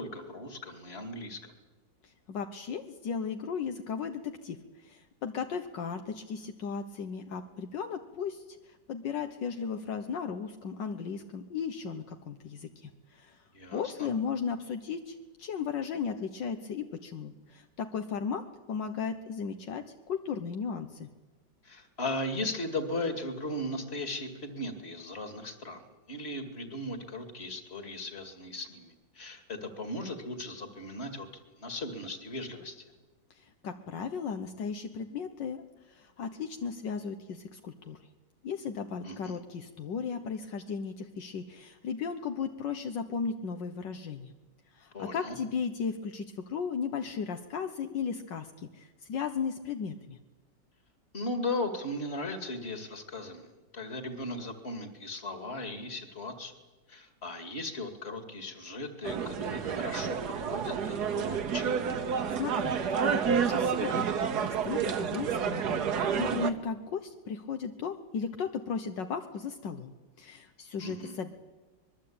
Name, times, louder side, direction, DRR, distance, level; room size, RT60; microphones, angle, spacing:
voice 1, 0.0-1.5 13.5-14.1 21.6-32.8 39.0-39.4 44.9-45.4 51.1-56.5 56.9-60.2 60.5-61.9 70.8-71.1, left 2 dB, 35° left, 7 dB, 2.5 m, -37 dB
voice 2, 2.3-13.4 13.7-21.1 33.4-35.6 35.9-38.0 38.4-44.3 44.8-50.2 62.3-71.3, left 6 dB, 70° left, 6 dB, 1.7 m, -36 dB
sound 1, 59.0-66.5, right 6 dB, 60° right, 1.6 m, -29 dB
25.0 x 21.0 x 8.7 m, 1.2 s
omnidirectional pair, 2.0 m